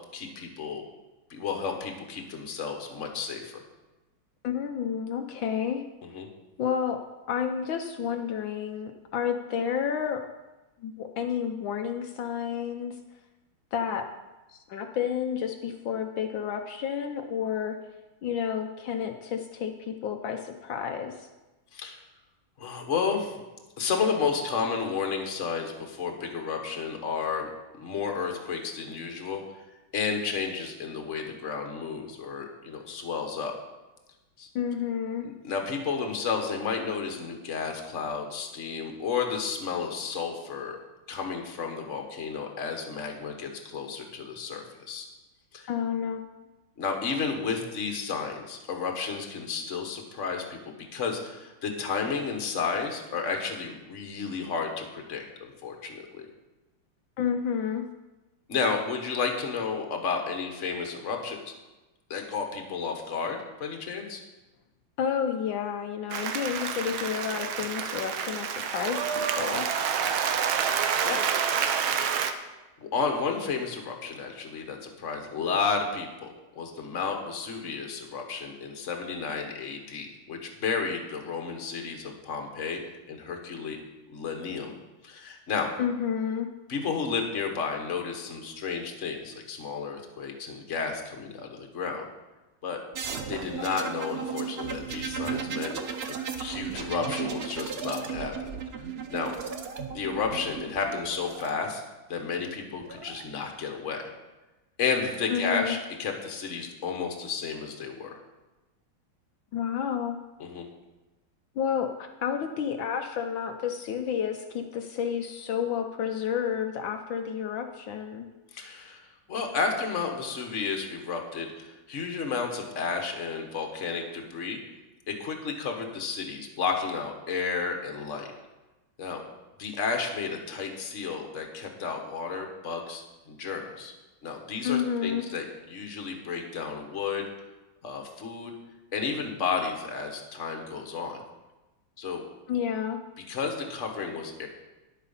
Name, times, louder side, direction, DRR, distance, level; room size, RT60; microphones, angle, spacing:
voice 1, 0.1-0.8 1.3-3.6 6.0-6.3 21.7-22.0 22.6-23.4 23.8-27.5 27.8-29.4 29.9-33.5 34.4-34.5 35.2-40.8 41.1-45.1 45.5-45.7 46.8-50.6 50.9-56.3 58.5-61.4 62.1-64.2 70.0-70.1 70.6-70.8 71.0-71.2 72.8-82.8 83.1-83.8 84.1-84.7 85.0-85.7 86.7-92.1 92.6-92.8 93.3-95.7 96.1-98.5 99.1-99.3 99.9-101.8 102.1-104.0 104.8-108.2 110.4-110.6 118.5-119.0 119.3-124.6 125.1-128.3 129.0-129.2 129.6-133.9 134.2-137.2 137.8-138.5 138.9-141.2 142.0-142.2 143.3-144.5, left 5 dB, 40° left, 3 dB, 1.5 m, -32 dB
voice 2, 4.4-5.8 6.6-7.0 7.3-10.2 10.8-13.0 13.7-14.1 14.7-17.8 18.2-21.3 34.5-35.3 45.7-46.2 57.2-57.8 65.0-69.7 85.8-86.5 105.3-105.8 109.5-110.2 111.5-118.3 134.6-135.3 142.5-143.0, left 8 dB, 75° left, 4 dB, 1.5 m, -30 dB
Applause, 66.1-72.3, right 7 dB, 90° right, 1.6 m, -28 dB
sound 1, 92.9-101.5 102.6-103.2, right 7 dB, 60° right, 0.6 m, -35 dB
10.5 x 8.3 x 5.6 m, 1.1 s
omnidirectional pair, 2.2 m